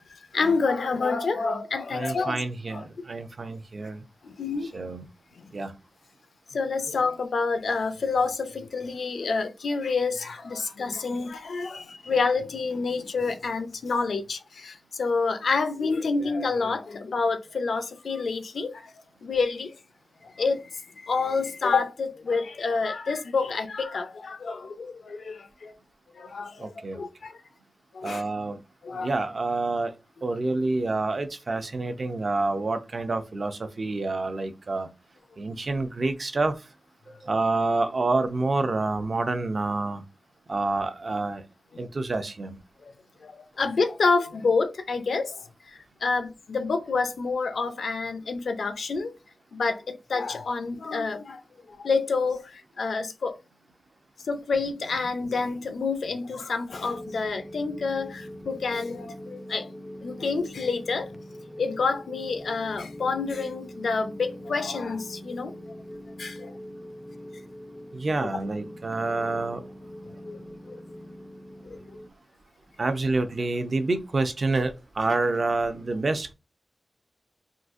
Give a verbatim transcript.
I'm good. How about you? And I thanks am for fine asking. here. I am fine here. So, yeah. So let's talk about uh, philosophically uh, curious, discussing reality, nature, and knowledge. So I've been thinking a lot about philosophy lately. Really, it's all started with uh, this book I pick up. Okay, okay. Uh, yeah. Uh, oh, really, uh, it's fascinating uh, what kind of philosophy, uh, like uh, ancient Greek stuff, uh, or more uh, modern uh, uh, uh, enthusiasm. A bit of both, I guess. Uh, the book was more of an introduction, but it touched on uh, Plato, uh, Sco- Socrates, and then to move into some of the thinker who can like who came later. It got me uh, pondering the big questions, you know. Yeah, like. Uh, Absolutely. The big question uh, are uh, the best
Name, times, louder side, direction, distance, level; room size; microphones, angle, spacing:
voice 1, 0.3-3.1 4.2-4.9 5.3-5.5 6.5-18.9 19.2-19.7 20.2-25.7 26.2-27.4 27.9-28.2 28.8-29.3 41.7-41.8 42.8-42.9 43.2-49.1 49.5-51.4 51.7-53.4 54.2-59.7 60.0-61.1 61.6-65.8 66.2-66.5 68.2-68.3 70.3-70.8 71.6-71.8, left 4 dB, 80° left, 0.4 m, -28 dB
voice 2, 1.9-4.0 4.7-5.0 5.5-5.7 26.6-27.0 28.0-28.6 28.9-29.9 30.2-34.9 35.4-36.5 37.1-40.0 40.5-41.4 41.8-42.6 67.9-69.6 72.8-76.3, right 3 dB, 50° right, 0.5 m, -28 dB
sound 1, 56.7-72.1, equal, 15° left, 0.3 m, -43 dB
3.7 x 2.4 x 2.4 m
wide cardioid pair, 80°, 0 cm